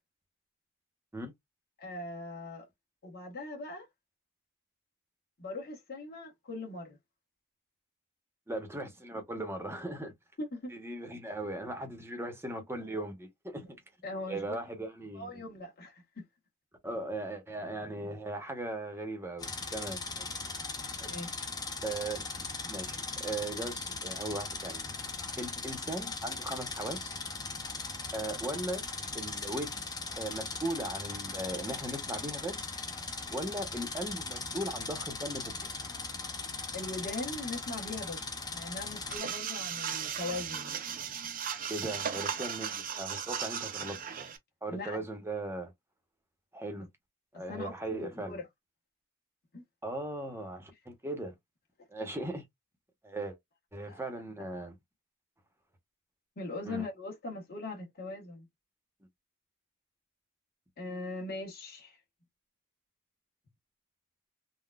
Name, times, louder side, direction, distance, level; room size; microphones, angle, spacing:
voice 1, 1.8-2.7 3.0-3.9 5.4-7.0 10.4-10.7 14.0-14.6 15.1-16.2 21.0-21.4 36.7-38.2 38.5-40.8 44.7-45.1 47.5-48.5 49.5-49.6 53.8-54.0 56.4-58.5 60.8-62.0, left 2 dB, 45° left, 1.3 m, -40 dB
voice 2, 8.5-10.1 10.7-13.6 14.3-15.4 16.8-20.3 21.0-21.2 21.8-24.8 25.4-27.2 28.1-29.9 30.2-32.7 33.3-35.8 41.7-44.1 44.6-45.7 46.5-46.9 47.3-48.4 49.8-51.4 51.9-52.4 53.0-53.4 53.7-54.8 56.6-56.9, right 1 dB, 10° right, 0.8 m, -38 dB
sound 1, 19.4-39.2, left 4 dB, 15° left, 0.6 m, -39 dB
sound 2, 39.1-44.4, right 8 dB, 40° right, 0.5 m, -36 dB
3.8 x 2.1 x 2.3 m
head